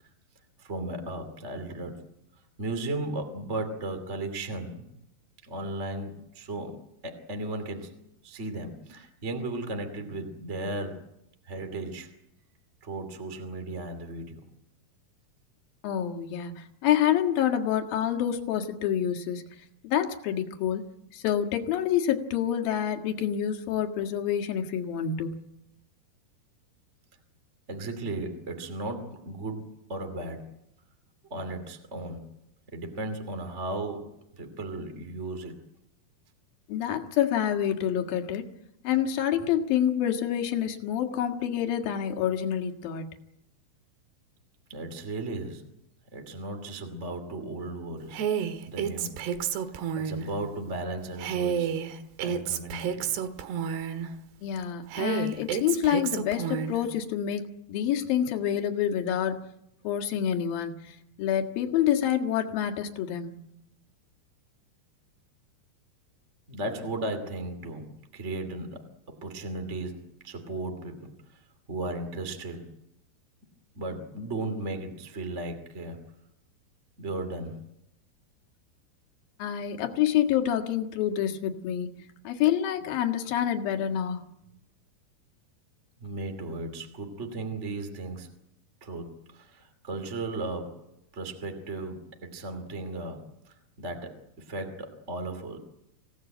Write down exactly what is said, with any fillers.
from a uh, childhood museum, uh, but uh, collection online so a- anyone can see them. Young people connected with their heritage through social media and the video. Oh, yeah. I hadn't thought about all those positive uses. That's pretty cool. So, technology is a tool that we can use for preservation if we want to. Exactly, it's not good or bad on its own. It depends on how people use it. That's a fair way to look at it. I'm starting to think preservation is more complicated than I originally thought. It really is. It's not just about the old world, Hey, the it's new. pixel It's porn. about to balance and choice Hey, and it's community. pixel porn. Yeah, and Hey, it it's seems like the pixel best approach is porn. to make these things available without forcing anyone. Let people decide what matters to them. That's what I think to create an opportunities, support people who are interested, but don't make it feel like a burden. I appreciate you talking through this with me. I feel like I understand it better now. Me too. It's good to think these things through cultural uh, perspective. It's something uh, that affect all of us.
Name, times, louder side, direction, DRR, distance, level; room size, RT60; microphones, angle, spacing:
voice 1, 0.6-2.0 2.6-4.9 5.4-7.9 8.2-11.1 11.4-12.1 12.8-14.4 27.7-30.5 31.3-32.2 32.7-35.5 44.7-45.7 46.1-48.2 48.7-49.2 50.0-51.8 52.2-53.1 66.5-71.4 71.7-72.7 73.7-76.0 77.0-77.6 86.0-88.3 88.8-94.1 94.4-95.6, right 2 dB, 20° right, 6 dB, 2.2 m, -36 dB
voice 2, 15.8-19.4 19.8-25.5 36.7-38.5 38.8-43.1 54.4-57.4 57.7-59.5 59.8-63.4 79.4-81.9 82.2-84.3, left 10 dB, 65° left, 5 dB, 3.3 m, -27 dB
Female speech woman speaking, 48.1-50.3 51.2-54.1 54.9-56.8, right 8 dB, 80° right, 3.5 m, -30 dB
26.5 x 17.0 x 9.0 m, 0.84 s
omnidirectional pair, 4.7 m